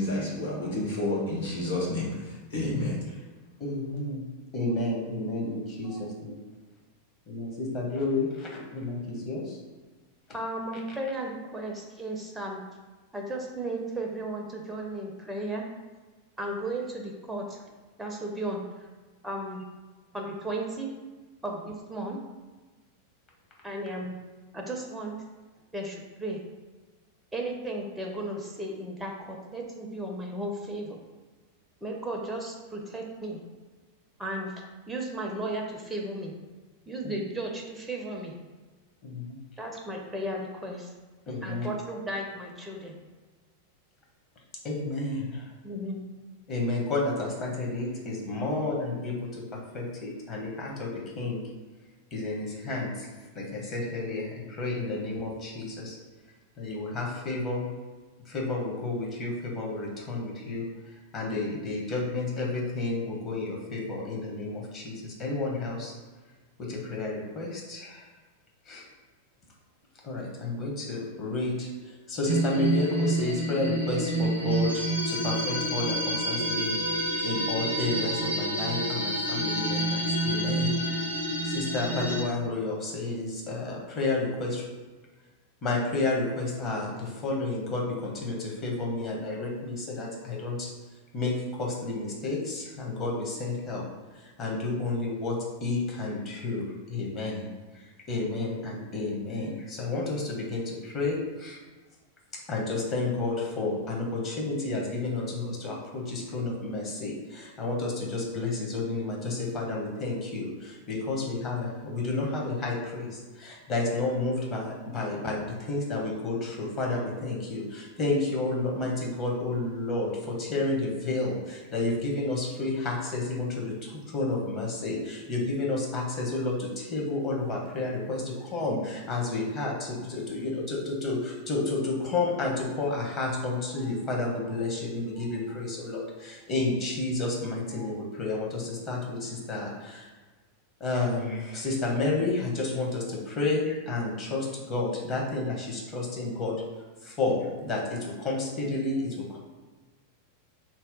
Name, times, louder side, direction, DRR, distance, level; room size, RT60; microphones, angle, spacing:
voice 1, 0.0-2.1 2.5-2.9, left 1 dB, 65° left, -5 dB, 1.1 m, -29 dB
voice 2, 2.6-2.9 3.6-6.4 7.3-9.6 39.0-39.4 41.3-41.7 44.6-45.4 46.5-51.4 52.1-52.9 53.3-56.0 56.6-57.7 58.3-60.6 61.1-65.9 66.7-68.0 68.7-68.8 70.0-71.7 72.1-76.8 77.2-80.7 81.4-84.6 85.6-90.7 91.1-93.8 94.4-95.4 95.6-97.4 98.1-101.6 102.5-140.1 140.8-146.6 147.0-149.4, left 2 dB, 30° left, -2 dB, 0.8 m, -31 dB
voice 3, 10.3-12.6 13.1-15.6 16.4-17.6 18.0-18.8 19.2-19.6 20.1-20.9 21.4-22.2 23.6-24.1 24.5-25.2 25.7-26.4 27.3-31.0 31.8-33.4 34.2-36.3 36.9-38.4 39.6-40.9 41.4-43.0 45.6-46.0, right 1 dB, 5° right, 0 dB, 0.4 m, -35 dB
sound 1, 72.3-82.2, right 1 dB, 85° left, 0.5 m, -28 dB
2.7 x 2.0 x 3.7 m, 1.3 s
figure-of-eight pair, 90°, 0 cm